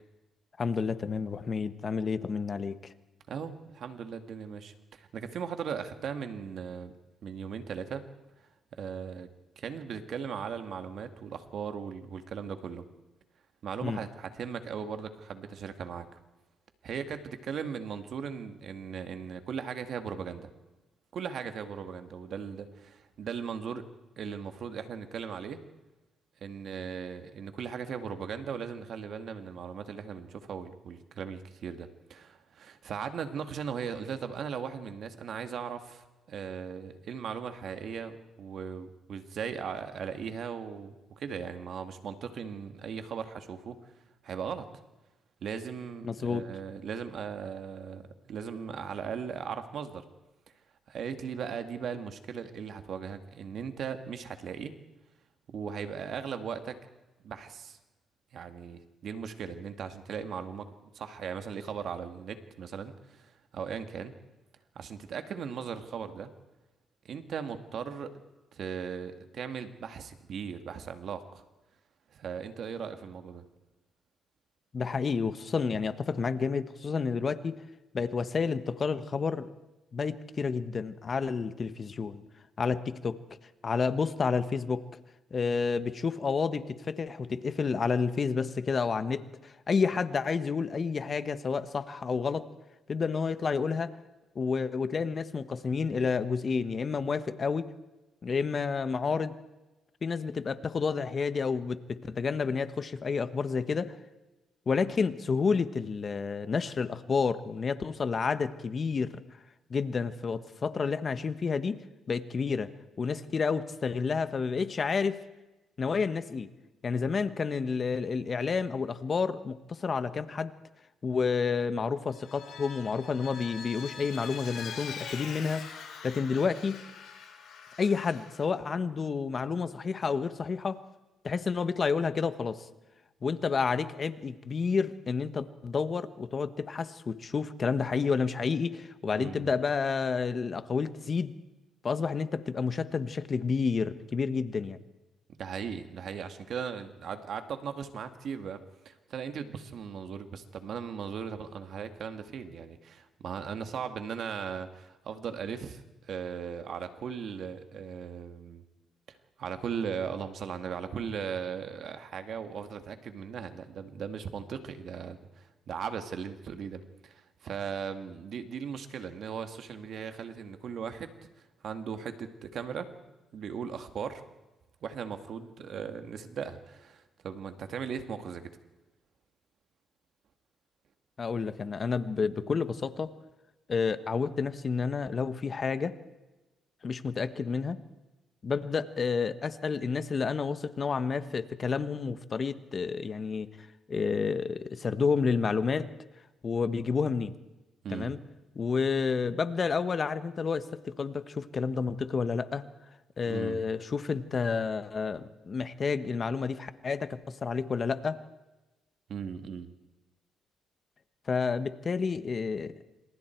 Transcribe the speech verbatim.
الحمد لله تمام يا ابو حميد، عامل ايه؟ طمنا عليك. اهو الحمد لله الدنيا ماشيه. انا كان في محاضره اخدتها من من يومين ثلاثه. كانت بتتكلم على المعلومات والاخبار وال- والكلام ده كله. معلومه هت- امم هتهمك قوي برضك، حبيت اشاركها معاك. هي كانت بتتكلم من منظور ان ان ان كل حاجه فيها بروباجندا. كل حاجه فيها بروباجندا، وده ال- ده المنظور اللي المفروض احنا نتكلم عليه. ان ان كل حاجه فيها بروباجندا، ولازم نخلي بالنا من المعلومات اللي احنا بنشوفها وال- والكلام الكتير ده. فقعدنا نتناقش انا وهي، قلت لها طب انا لو واحد من الناس انا عايز اعرف آه، ايه المعلومه الحقيقيه و- وازاي أ- الاقيها و- وكده. يعني ما هو مش منطقي ان اي خبر هشوفه هيبقى غلط. لازم مظبوط. آه، لازم آه، لازم على الاقل اعرف مصدر. قالت لي بقى دي بقى المشكله اللي هتواجهك، ان انت مش هتلاقي، وهيبقى اغلب وقتك بحث. يعني دي المشكله، ان انت عشان تلاقي معلومه صح، يعني مثلا ليه خبر على النت مثلا او ايا كان، عشان تتاكد من مصدر الخبر ده انت مضطر ت- تعمل بحث كبير، بحث عملاق. فانت ايه رايك في الموضوع ده؟ ده حقيقي، وخصوصا يعني اتفق معاك جامد، خصوصا ان دلوقتي بقت وسائل انتقال الخبر بقت كتيره جدا، على التلفزيون، على التيك توك، على بوست على الفيسبوك. آه، بتشوف قواضي بتتفتح وتتقفل على الفيس بس كده او على النت. اي حد عايز يقول اي حاجه سواء صح او غلط بيبدا ان هو يطلع يقولها. و- وتلاقي الناس منقسمين الى جزئين، يا اما موافق قوي يا اما معارض. في ناس بتبقى بتاخد وضع حيادي او بت- بتتجنب ان هي تخش في اي اخبار زي كده. ولكن سهولة ال- نشر الأخبار وإن هي توصل لعدد كبير جدا في الفترة اللي احنا عايشين فيها دي بقت كبيرة، وناس كتيرة قوي بتستغلها، فما بقتش عارف نوايا الناس ايه. يعني زمان كان ال- ال- الإعلام أو الأخبار مقتصرة على كام حد، ومعروفة ثقتهم ومعروفة إن هما بي بيقولوش أي معلومة غير لما يكونوا متأكدين منها. لكن دلوقتي اي حد سواء عنده معلومه صحيحه او غير صحيحه تحس ان هو بيطلع يقولها كده وخلاص. وانت بقى عليك عبء كبير ان انت تدور وتقعد تبحث وتشوف الكلام ده حقيقي ولا مش حقيقي، وبعدين تبدا مم. بقى الاقاويل تزيد. فاصبح ان انت بتبقى مشتت بشكل كبير كبير جدا يعني. ده حقيقي، ده حقيقي. عشان كده قعدت قعدت اتناقش معاه كتير بقى. قلت لها انت بتبصي من منظورك بس، طب ما انا من منظوري، طب انا هلاقي الكلام ده فين يعني؟ ما انا صعب ان انا افضل الف آه على كل آه على كل آه اللهم صل على النبي، على كل آه حاجه وافضل اتاكد منها. ده ده, ده مش منطقي. ده ده عبث اللي انت بتقوليه ده. فدي دي المشكله، ان هو السوشيال ميديا هي خلت ان كل واحد عنده حته كاميرا بيقول اخبار، واحنا المفروض آه، نصدقها. طب ما انت هتعمل ايه في موقف زي كده؟ اقول لك انا انا ب- بكل بساطه، آه، عودت نفسي ان انا لو في حاجه مش متأكد منها ببدأ آه، أسأل الناس اللي أنا واثق نوعا ما في في كلامهم وفي طريقة آه، يعني آه، سردهم للمعلومات وبيجيبوها منين. امم. تمام. وببدأ الأول، عارف أنت اللي هو استفتي قلبك، شوف الكلام ده منطقي ولا لأ. امم. آه، شوف أنت آه، محتاج المعلومة دي في حياتك، هتأثر عليك ولا لأ. امم. فبالتالي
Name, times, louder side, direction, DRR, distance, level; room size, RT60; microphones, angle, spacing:
voice 1, 0.6-2.9 13.8-14.0 46.0-46.4 74.7-77.6 77.9-79.5 79.9-82.2 82.6-83.2 83.6-84.8 85.3-92.4 92.9-93.9 94.3-97.7 98.2-99.3 100.0-104.0 104.7-109.2 109.7-111.7 112.1-112.7 113.0-115.2 115.8-116.5 116.8-120.5 121.0-125.6 126.0-126.8 127.8-130.8 131.2-132.6 133.2-141.3 141.8-144.8 181.2-183.1 183.7-185.9 186.8-187.8 188.4-193.5 193.9-195.9 196.4-197.3 197.9-198.2 198.5-202.6 203.2-208.2 211.3-212.8, left 5 dB, 40° left, 12 dB, 1.3 m, -30 dB
voice 2, 3.3-6.9 7.2-8.0 8.7-9.3 9.6-12.9 13.6-16.1 16.8-20.5 21.1-23.8 24.2-25.6 26.4-43.9 44.2-44.7 45.4-50.0 50.9-54.7 55.5-56.7 57.2-57.8 58.3-60.7 60.9-64.1 64.8-66.3 67.0-68.1 68.5-71.4 72.1-73.4 139.1-139.5 145.4-158.6 159.4-172.9 173.3-174.3 174.8-178.6 197.8-198.2 203.3-203.6 209.1-209.7, right 7 dB, 65° right, 8 dB, 2.1 m, -38 dB
Vehicle, 122.1-128.5, left 6 dB, 75° left, 4.9 m, -43 dB
28.0 x 26.5 x 4.6 m, 1.1 s
cardioid pair, 90°, 0 cm